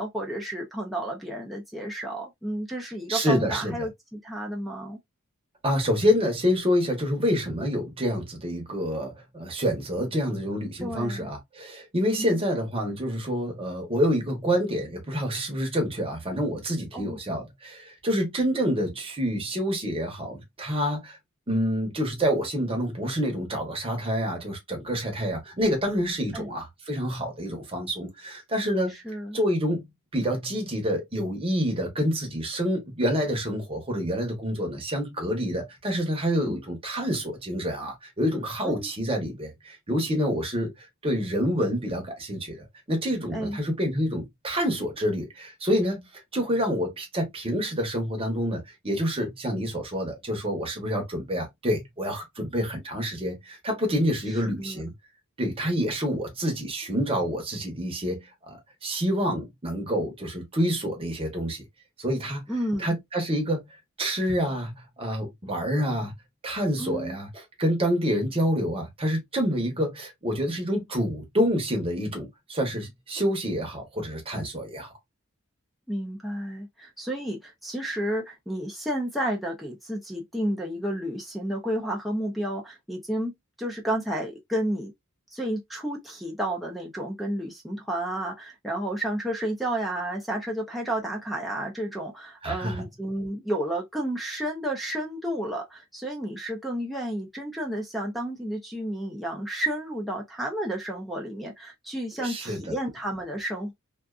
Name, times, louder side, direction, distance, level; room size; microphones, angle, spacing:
voice 1, 0.0-5.0 10.8-11.3 12.2-12.4 16.9-17.2 26.3-26.5 28.9-29.4 36.5-36.6 38.6-38.9 43.3-43.6 54.6-54.8 62.5-63.0 66.8-67.2 75.9-83.3 83.6-84.9 85.3-103.7, right 1 dB, ahead, 0.6 m, -31 dB
voice 2, 3.1-3.9 5.6-21.2 21.5-28.9 29.3-29.9 30.1-46.1 46.3-54.9 55.4-61.6 62.0-62.4 62.8-63.6 64.0-66.2 66.4-74.9 92.4-92.8 102.2-102.8, equal, 25° right, 1.0 m, -27 dB
2.5 x 2.4 x 2.3 m
head